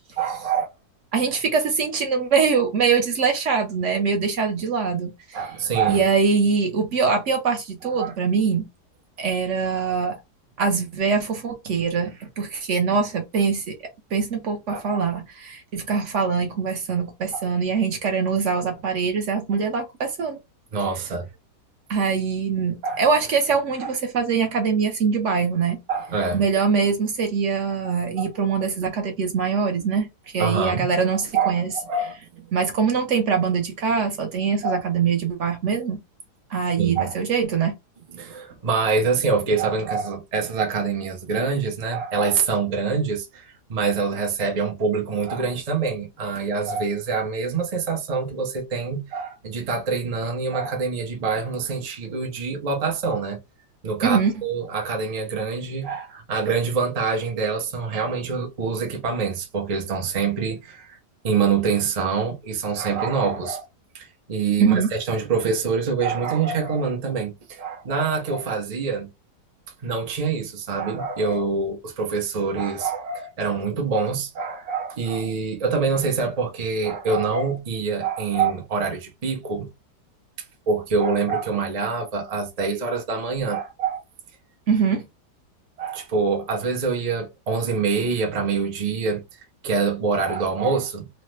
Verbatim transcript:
A gente fica se sentindo meio, meio desleixado, né? Meio deixado de lado. E Sim. aí, o pior, a pior parte de tudo, pra mim, era as véias fofoqueiras. Porque, nossa, pense, pense no povo pra falar. E ficava falando e conversando, conversando. E a gente querendo usar os aparelhos e as mulheres lá conversando. Nossa. Aí, eu acho que esse é o ruim de você fazer em academia assim de bairro, né? O É. melhor mesmo seria ir para uma dessas academias maiores, né? Porque aí a Aham. galera não se conhece. Mas como não tem pra banda de cá, só tem essas academias de bairro mesmo, aí vai Sim. ser o jeito, né? Mas assim, eu fiquei sabendo que essas, essas academias grandes, né? Elas são grandes, mas elas recebem um público muito grande também. Ah, e às vezes é a mesma sensação que você tem de estar treinando em uma academia de bairro no sentido de lotação, né? No caso, Uhum. a academia grande, a grande vantagem delas são realmente o- os equipamentos, porque eles estão sempre em manutenção e são sempre novos. E mais Uhum. questão de professores, eu vejo muita gente reclamando também. Na que eu fazia, não tinha isso, sabe? Eu, os professores eram muito bons. E eu também não sei se era porque eu não ia em horário de pico, porque eu lembro que eu malhava às dez horas da manhã. Uhum. Tipo, às vezes eu ia onze e meia para meio-dia, que é o horário do almoço.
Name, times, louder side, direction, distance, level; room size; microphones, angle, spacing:
voice 1, 0.2-0.7 5.3-6.0 8.0-8.1 14.7-15.0 17.3-17.4 20.7-21.3 22.8-23.0 23.8-23.9 25.9-26.4 27.8-27.9 28.2-28.3 30.4-30.9 31.3-32.5 34.6-34.8 36.8-37.1 38.1-53.4 53.8-61.0 61.2-63.7 63.9-69.1 69.8-79.7 80.7-84.0 85.8-89.2 89.6-91.1, right 5 dB, 90° right, 0.3 m, -25 dB
voice 2, 1.1-5.4 5.9-8.7 9.2-10.2 10.6-13.8 14.1-20.4 21.9-25.8 26.3-30.1 30.3-31.7 32.5-36.0 36.5-37.7 54.0-54.3 64.6-64.9 84.7-85.1, right 5 dB, 65° right, 0.7 m, -23 dB
3.1 x 2.0 x 3.1 m
omnidirectional pair, 1.9 m